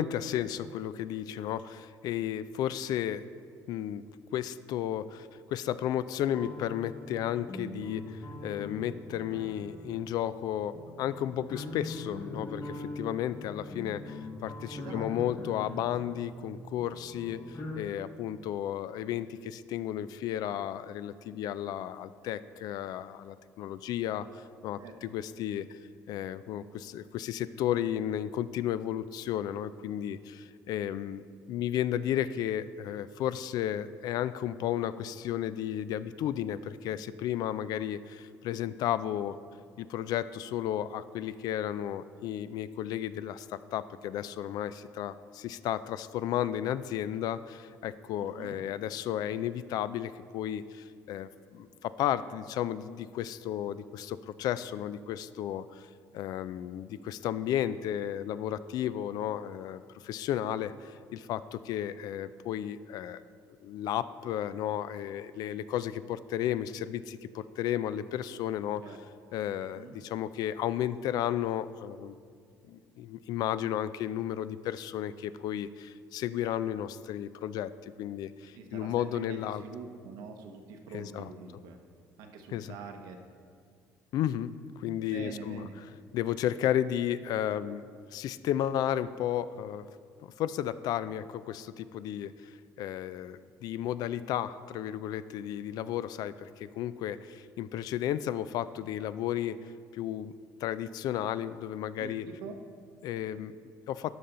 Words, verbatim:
ha senso quello che dici, no, e forse, mhmm, questo questa promozione mi permette anche di, ehm, mettermi in gioco anche un po' più spesso, no, perché effettivamente alla fine partecipiamo molto a bandi, concorsi e appunto eventi che si tengono in fiera relativi alla al tech, alla tecnologia, no, a tutti questi ehm, co questi questi settori in in continua evoluzione, no, e quindi Ehm, mi vien da dire che, ehm, forse è anche un po' una questione di di abitudine, perché se prima magari presentavo il progetto solo a quelli che erano i miei colleghi della startup, che adesso ormai si tra si sta trasformando in azienda, ecco, ehm, adesso è inevitabile che poi, ehm, f fa parte diciamo di di questo di questo processo, no, di questo ehm, di questo ambiente lavorativo, no, ehm, professionale, il fatto che, ehm, poi, ehm, l'app, no, e le le cose che porteremo, i servizi che porteremo alle persone, no, ehm, diciamo che aumenteranno, uhm, im immagino anche il numero di persone che poi seguiranno i nostri progetti, quindi Sì, in un sarà modo o sempre più di nell'altro. sviluppo, no, su tutti i fronti Esatto, comunque, anche sul esa target. Mh-mh. Quindi Bene, insomma bene. devo cercare di, ehm, sistemare un po', uhm, f forse adattarmi, ecco, a questo tipo di ehm, di "modalità" tra virgolette di di lavoro, sai, perché comunque in precedenza avevo fatto dei lavori più tradizionali dove magari, Tipo? ehm, ho fa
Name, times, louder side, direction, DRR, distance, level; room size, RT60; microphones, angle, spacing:
voice 1, 0.0-1.6 2.0-3.2 3.7-4.0 4.3-5.0 5.5-8.0 8.4-10.7 11.0-12.6 13.0-14.0 14.4-14.5 14.9-17.4 17.8-19.3 19.7-24.2 24.6-25.6 26.1-26.6 26.9-30.2 30.7-31.2 31.5-36.6 36.8-38.0 38.4-39.3 39.8-43.4 43.7-45.1 45.4-47.4 47.8-50.1 50.3-50.6 51.1-51.3 52.0-55.6 56.2-59.8 60.1-60.7 61.3-61.4 61.7-63.2 63.7-65.9 66.3-67.0 67.6-68.8 69.3-69.8 70.1-72.1 73.3-75.7 76.1-77.7 78.0-78.3 78.7-79.6 80.9-81.3 82.5-82.7 84.1-84.5 84.8-85.7 86.1-87.8 88.1-89.8 90.4-91.6 91.9-92.3 92.8-93.4 93.6-94.5 94.7-96.3 96.8-97.2 97.6-99.5 100.0-100.3 100.6-102.2 103.0-103.5, left 11 dB, 70° left, 15 dB, 0.3 m, -32 dB
sound 1, 6.3-17.8, left 2 dB, 40° left, 1.2 m, -42 dB
voice 2, 14.7-15.3 24.8-24.9 48.2-48.6 68.8-69.0 69.6-69.9 78.5-81.8 82.2-83.2 85.1-85.7 102.0-102.6, right 5 dB, 85° right, 5 dB, 0.9 m, -45 dB
12.0 x 5.7 x 3.8 m, 2.1 s
cardioid pair, 100°, 7 cm